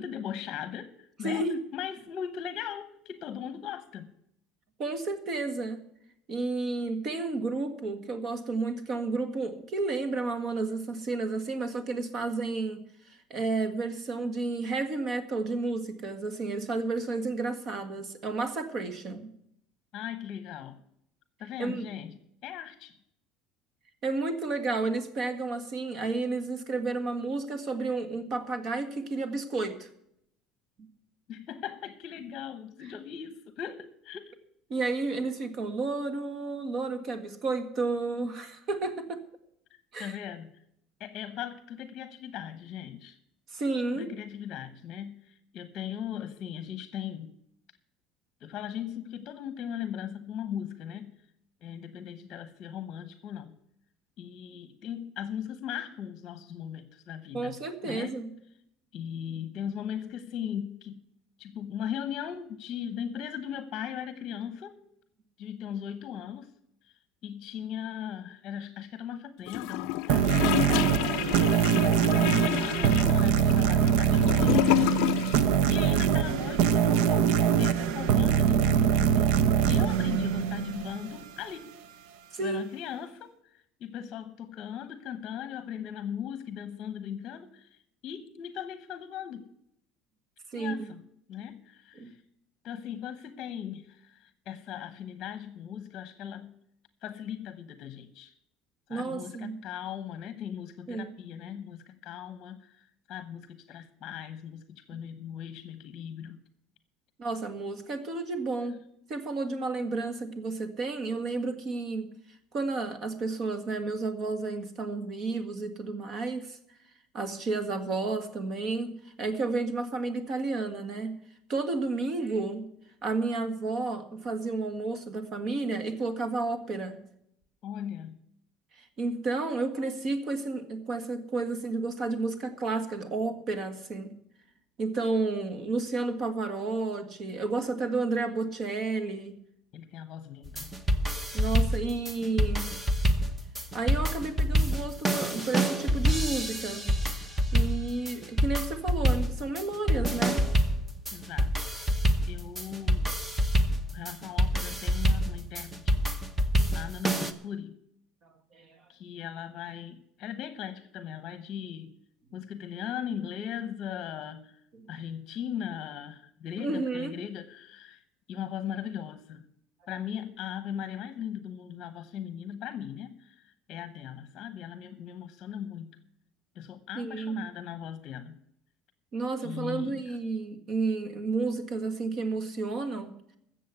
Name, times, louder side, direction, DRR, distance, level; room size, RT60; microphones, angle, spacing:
voice 1, 0.0-1.4 1.7-4.1 19.9-20.8 21.4-23.0 31.3-34.4 39.7-40.5 41.0-43.2 44.0-47.3 48.4-51.1 51.6-53.6 54.2-57.5 57.8-58.2 58.9-61.0 61.4-64.8 65.4-66.5 67.2-74.8 75.7-79.4 79.7-81.8 82.4-89.5 90.5-91.0 91.3-92.2 92.6-96.5 97.0-98.3 98.9-106.4 127.6-128.2 139.7-140.7 151.1-152.0 152.2-153.1 153.9-156.1 156.7-157.8 158.9-161.9 162.3-164.6 164.9-168.0 168.3-169.5 169.9-176.0 176.5-178.4 179.4-180.1, left 9 dB, 40° left, 12 dB, 1.0 m, -39 dB
voice 2, 1.2-1.6 4.8-5.8 6.3-12.8 13.3-19.3 21.6-21.9 24.0-29.9 30.8-30.9 32.8-32.9 34.7-39.2 39.9-40.1 43.5-44.1 57.3-58.3 82.3-82.7 90.5-90.9 92.0-92.1 98.9-99.6 100.9-101.1 107.2-108.8 109.1-112.1 112.5-116.6 117.1-121.2 121.5-122.7 123.0-127.0 128.8-134.1 134.8-139.3 141.3-142.7 143.7-146.9 147.5-150.4 156.6-156.7 158.5-158.8 164.8-164.9 166.6-167.2 177.0-177.4 179.1-183.1, right 3 dB, 40° right, 9 dB, 1.7 m, -31 dB
Gurgling / Toilet flush, 69.5-75.6 75.8-75.9, left 19 dB, 70° left, 0.5 m, -29 dB
sound 1, 70.1-81.3, right 8 dB, 80° right, 0.8 m, -23 dB
sound 2, 140.5-157.3, equal, 10° right, 0.9 m, -27 dB
14.0 x 7.7 x 8.1 m, 0.75 s
cardioid pair, 160°, 0 cm